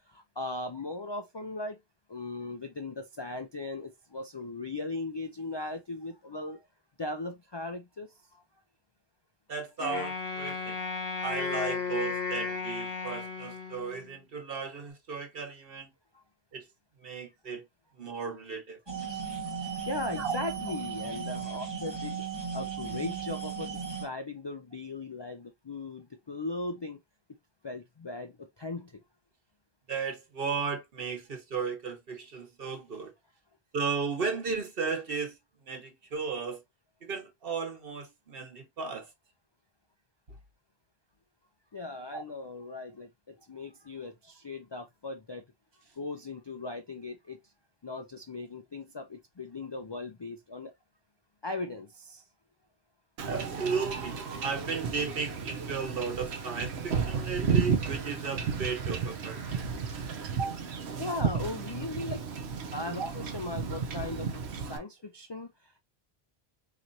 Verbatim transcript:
Uh, more often, like um, within the Santin, it was a really engaging narrative with well developed characters. That sounds gripping. I like those that weave personal stories into larger historical events. It makes it more relative. Yeah, exactly. And the author did a great job of uh, describing the daily life, the food, the clothing. It felt very authentic. That's what makes historical fiction so good. So when the research is meticulous, you can almost smell the past. Yeah, I know, right? Like it makes you appreciate the effort that goes into writing it. It's not just making things up; it's building the world based on evidence. Absolutely. I've been dipping into a lot of science fiction lately, which is a bit of a first. Yeah. Oh, really? Like, I have a question mark. What kind of science fiction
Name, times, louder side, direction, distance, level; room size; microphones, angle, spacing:
voice 1, 0.1-1.8 2.1-6.6 7.0-8.4 19.9-22.2 22.5-27.0 27.6-28.9 41.7-45.4 46.0-47.4 47.8-50.7 51.4-52.2 61.0-62.3 62.7-65.5, left 2 dB, 45° left, 0.3 m, -38 dB
voice 2, 9.5-10.8 11.2-15.9 16.5-16.7 17.0-17.6 18.0-18.8 20.1-20.3 29.9-33.1 33.7-35.3 35.7-36.6 37.0-39.1 42.1-42.2 53.2-59.8 60.4-60.5 63.0-63.1, right 5 dB, 60° right, 1.2 m, -35 dB
Wind instrument woodwind instrument, 9.8-14.2, left 5 dB, 65° left, 1.1 m, -34 dB
sound 1, 18.9-24.1, right 6 dB, 25° right, 0.9 m, -36 dB
Wind / Ocean / Boat Water vehicle, 53.2-64.8, right 6 dB, 85° right, 0.9 m, -33 dB
4.2 x 3.0 x 2.5 m
omnidirectional pair, 1.1 m